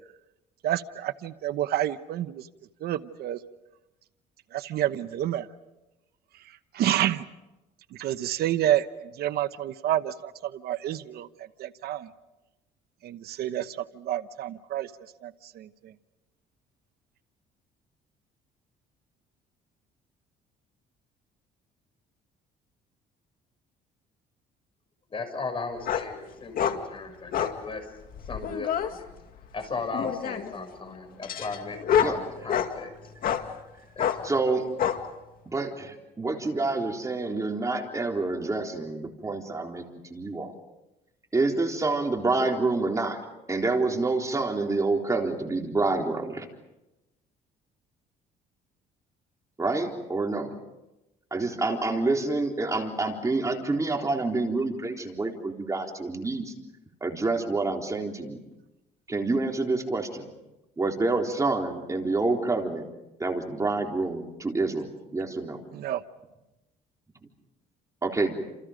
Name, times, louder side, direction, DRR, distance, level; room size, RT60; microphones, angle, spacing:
voice 1, 0.6-2.5 2.8-3.4 4.5-5.5 6.7-7.2 7.9-8.9 9.1-11.3 11.6-12.1 13.0-14.9 15.2-15.7 65.7-66.0, right 12 dB, 70° right, 11 dB, 1.0 m, -29 dB
voice 2, 25.1-27.9 28.3-29.1 29.5-32.9 33.9-34.3, left 4 dB, 30° left, 6 dB, 6.8 m, -36 dB
sound 1, 25.9-26.1 26.6-26.8 27.3-27.6 28.1-28.9 29.9-30.5 31.2-32.7 33.2-33.5 34.0-34.2 34.8-35.0, left 9 dB, 60° left, 2.3 m, -27 dB
voice 3, 34.2-34.7 35.5-39.9 40.1-40.5 41.3-43.2 43.5-46.5 49.6-50.5 51.3-56.5 57.0-58.4 59.1-60.3 60.8-62.9 63.2-65.6 68.0-68.3, right 3 dB, 20° right, 2 dB, 3.8 m, -27 dB
30.0 x 28.0 x 5.2 m, 0.97 s
cardioid pair, 110°, 17 cm